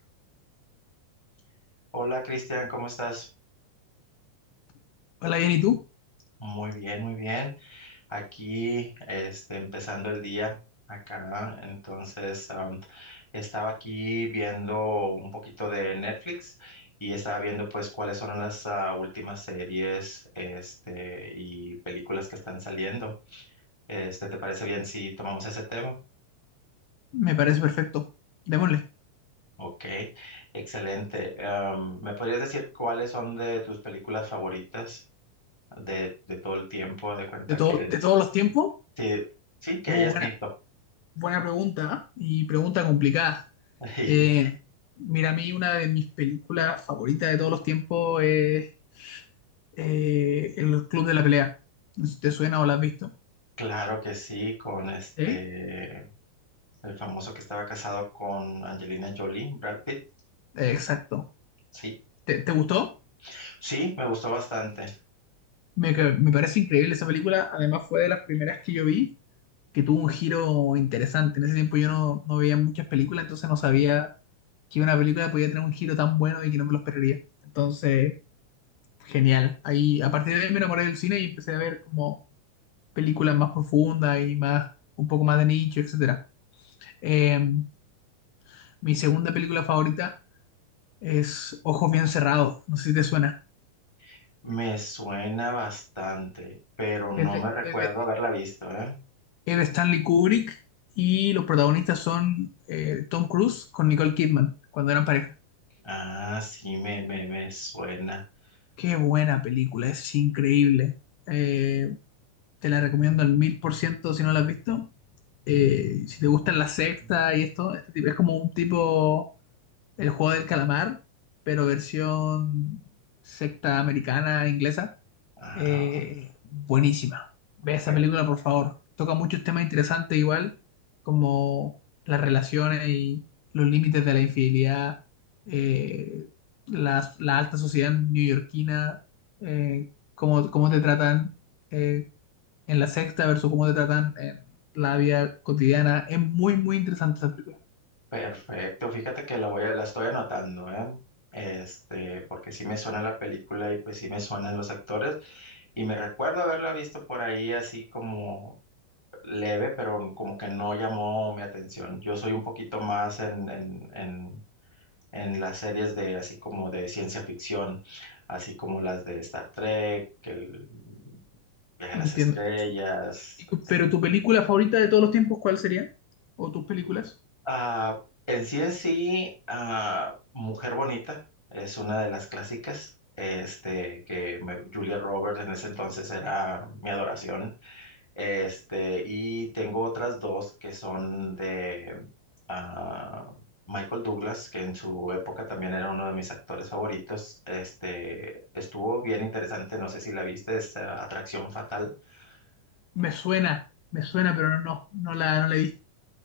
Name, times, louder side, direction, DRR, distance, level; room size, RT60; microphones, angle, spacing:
voice 1, 1.9-3.2 6.4-10.5 10.9-23.5 23.9-25.9 29.6-35.0 35.8-37.9 39.0-39.2 39.6-40.3 43.8-44.2 53.6-56.0 56.8-60.0 61.7-61.9 63.2-64.9 94.0-94.2 94.4-99.0 105.8-108.2 125.4-126.1 127.9-128.0 148.1-151.0 151.3-158.5 159.2-164.4 165.1-171.0 171.8-173.4 173.7-173.8 176.8-176.9 177.5-177.9 178.3-181.2 181.5-182.9 183.2-192.1 192.5-193.2 193.7-202.4, left 1 dB, 10° left, -1 dB, 5.6 m, -32 dB
voice 2, 5.2-5.8 27.1-28.0 28.5-28.8 37.5-38.7 39.9-40.3 41.2-43.4 44.1-44.6 45.0-48.7 49.0-49.2 49.8-51.5 52.0-53.1 55.2-55.4 60.5-61.2 62.3-62.9 65.8-69.1 69.7-74.1 74.7-77.2 77.6-78.1 79.0-82.2 83.0-84.7 85.0-86.2 86.8-87.7 88.5-90.1 91.0-93.3 97.2-97.9 99.5-100.6 101.0-105.3 108.8-110.9 111.3-112.0 112.6-114.9 115.5-119.3 120.0-121.0 121.5-122.8 123.3-124.9 125.6-127.3 127.6-128.7 129.0-130.5 131.1-131.7 132.1-133.2 133.5-135.0 135.5-136.3 136.7-139.0 139.4-139.9 140.2-141.3 141.7-142.1 142.7-144.4 144.8-147.6 171.9-172.4 173.5-175.9 176.4-177.1 203.0-203.6 203.9-205.8, left 12 dB, 80° left, 9 dB, 2.4 m, -24 dB
11.5 x 9.6 x 2.6 m, 0.29 s
omnidirectional pair, 3.6 m